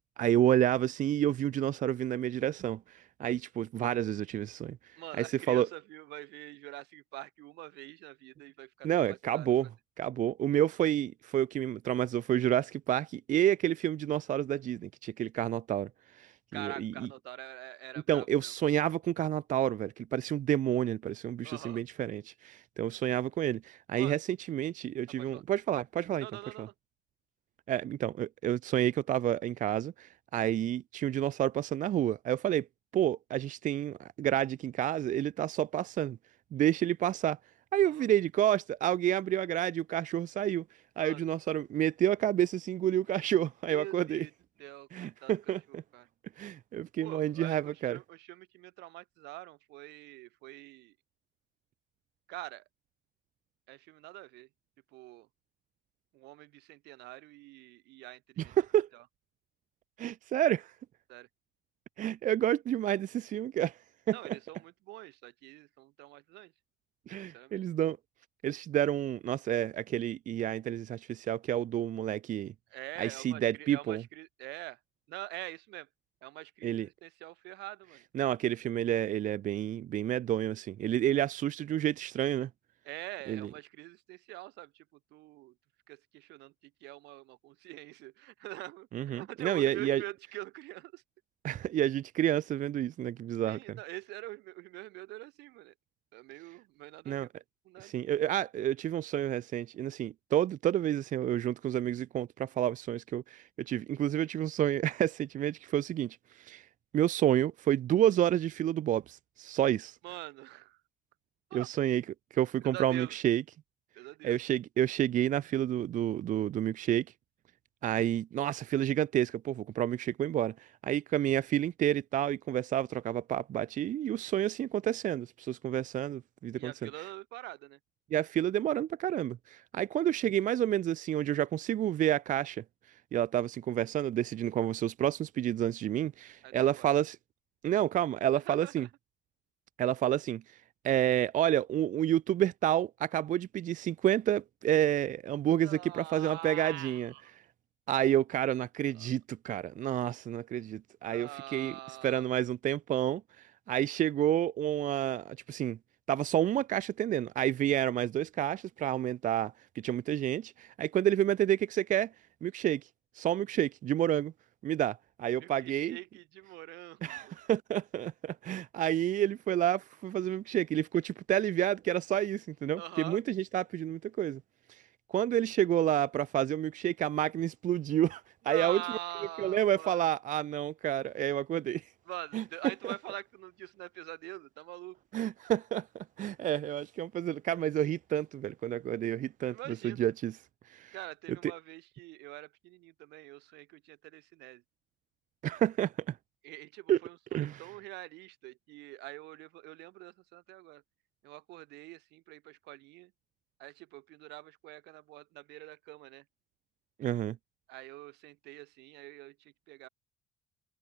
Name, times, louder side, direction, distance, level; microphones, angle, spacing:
voice 1, 0.2-4.8 5.2-5.7 8.8-9.7 10.0-15.9 16.2-17.1 18.1-24.2 24.5-26.3 26.6-26.7 27.7-32.7 32.9-36.2 36.5-37.4 37.7-40.6 41.0-44.2 44.9-45.8 46.4-48.0 58.4-58.9 60.0-60.7 62.0-63.8 64.1-64.4 67.1-68.0 68.4-72.5 73.0-74.0 76.6-76.9 78.1-82.5 83.3-83.5 88.9-90.0 91.4-93.8 97.1-97.3 97.8-106.6 106.9-110.0 111.5-112.0 112.3-113.4 114.2-117.0 117.8-126.7 128.1-132.6 133.1-137.2 137.6-138.9 139.8-140.4 140.8-147.1 147.9-151.7 152.0-153.2 153.7-155.8 156.1-162.1 162.4-162.9 163.1-164.3 164.6-166.0 167.0-174.4 175.1-178.8 179.4-181.8 182.3-182.4 182.8-182.9 185.1-185.9 186.2-189.6 189.8-190.3 190.7-191.0 191.4-191.5 195.4-196.2 196.9-197.0 197.3-197.6 207.0-207.4, right 11 dB, 50° right, 0.6 m, -29 dB
voice 2, 5.0-9.5 16.5-18.5 21.4-21.8 23.9-24.2 25.2-25.4 26.2-26.7 37.8-38.1 41.0-41.2 43.7-44.3 44.6-45.5 45.9-46.1 47.0-50.9 52.3-52.6 53.7-54.5 54.9-55.3 56.1-58.5 58.9-59.0 61.1-61.3 64.1-66.5 67.3-67.6 72.7-74.8 75.1-75.9 76.2-78.0 82.8-84.8 85.1-85.5 85.9-88.9 89.1-91.0 93.4-95.7 96.1-97.3 97.6-98.0 110.0-110.8 111.5-111.7 112.6-113.2 113.9-114.4 126.6-127.8 136.4-136.9 138.3-138.9 145.6-147.3 148.9-149.1 151.0-152.4 165.3-167.4 172.8-173.2 178.5-180.1 182.0-185.0 189.4-190.1 190.9-194.6 196.4-200.8 201.2-203.1 203.6-206.2 207.7-209.9, right 20 dB, 90° right, 1.5 m, -45 dB
cardioid pair, 110°, 17 cm